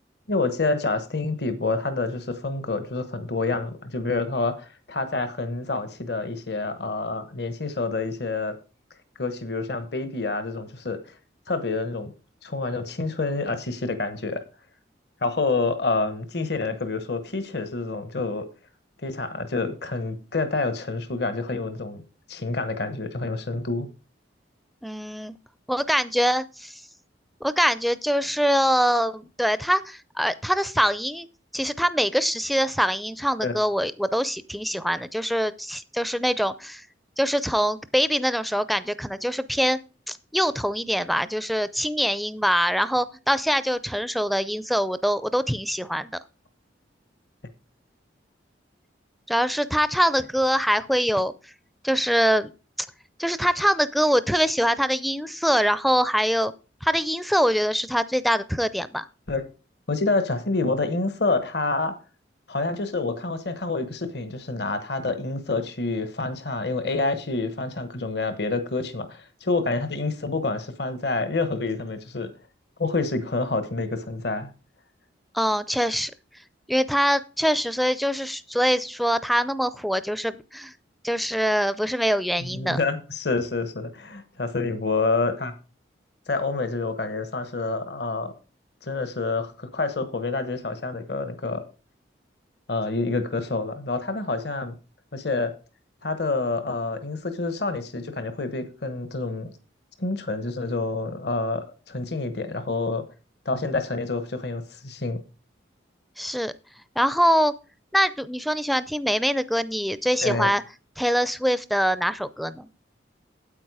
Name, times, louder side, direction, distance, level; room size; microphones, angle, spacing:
voice 1, 0.3-8.6 9.2-11.0 11.5-12.1 12.4-14.4 15.2-18.4 19.0-22.0 22.3-23.9 33.4-33.5 59.3-59.4 59.9-61.9 62.5-72.3 72.8-74.5 82.4-85.5 86.3-88.3 88.8-91.6 92.7-94.8 95.1-95.5 96.0-99.5 100.0-103.0 103.4-105.2 110.2-110.5, left 3 dB, 60° left, 1.1 m, -27 dB
voice 2, 24.8-25.4 25.7-26.8 27.4-31.3 31.5-36.8 37.2-39.8 40.1-46.1 49.3-51.3 51.8-52.5 53.2-56.5 56.8-59.1 75.3-76.1 76.7-80.7 81.0-82.8 106.2-106.5 107.0-107.5 107.9-110.6 111.0-112.7, equal, ahead, 0.4 m, -24 dB
8.8 x 8.5 x 4.8 m
head